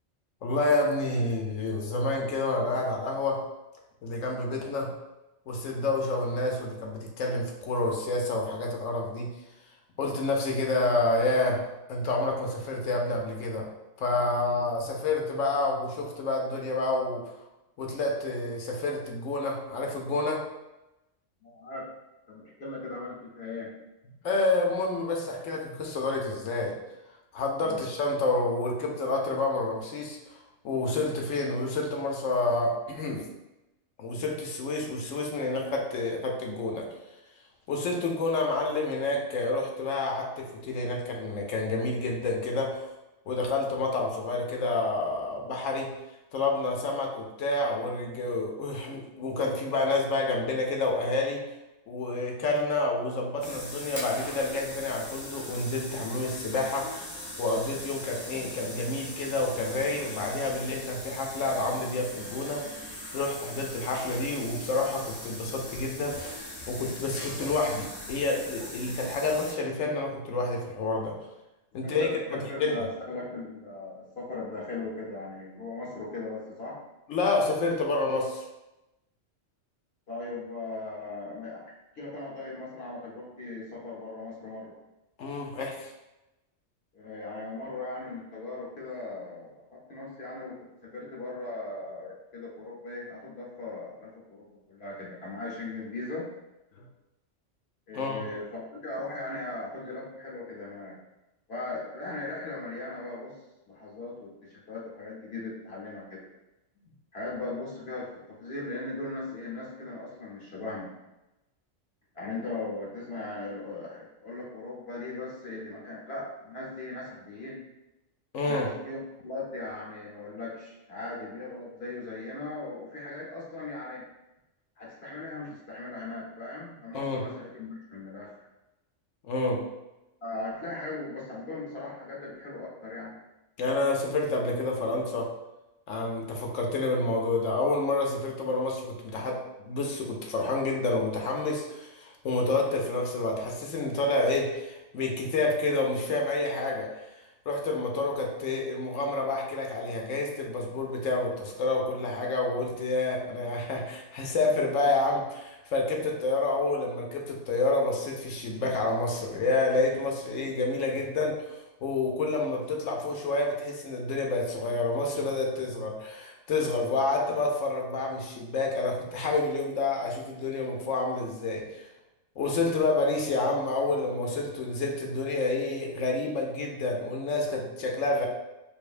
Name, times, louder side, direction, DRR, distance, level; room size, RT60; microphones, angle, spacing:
voice 1, 0.4-3.4 4.0-4.9 5.5-9.3 10.0-13.7 14.0-17.3 17.8-20.4 24.2-26.8 27.3-30.4 30.6-33.2 34.0-36.9 37.7-42.9 43.3-45.9 46.3-51.4 51.9-57.1 57.4-62.6 63.1-71.2 71.7-72.8 77.1-78.5 85.2-85.9 97.9-98.2 118.3-118.7 126.9-127.2 129.2-129.6 133.6-135.3 135.9-147.1 147.5-171.8 172.4-178.3, left 2 dB, 90° left, 1 dB, 1.0 m, -29 dB
voice 2, 21.4-21.8 22.3-23.7 27.6-27.8 71.8-76.8 80.1-81.6 82.0-84.7 86.9-90.6 90.8-96.2 97.9-101.0 101.5-103.4 103.7-106.2 107.1-110.9 112.1-117.6 118.4-124.0 124.8-128.4 130.2-133.1, left 2 dB, 55° left, -4 dB, 1.2 m, -38 dB
sound 1, 53.4-69.5, left 1 dB, 25° left, 0.6 m, -40 dB
4.9 x 2.6 x 2.5 m, 0.97 s
omnidirectional pair, 1.3 m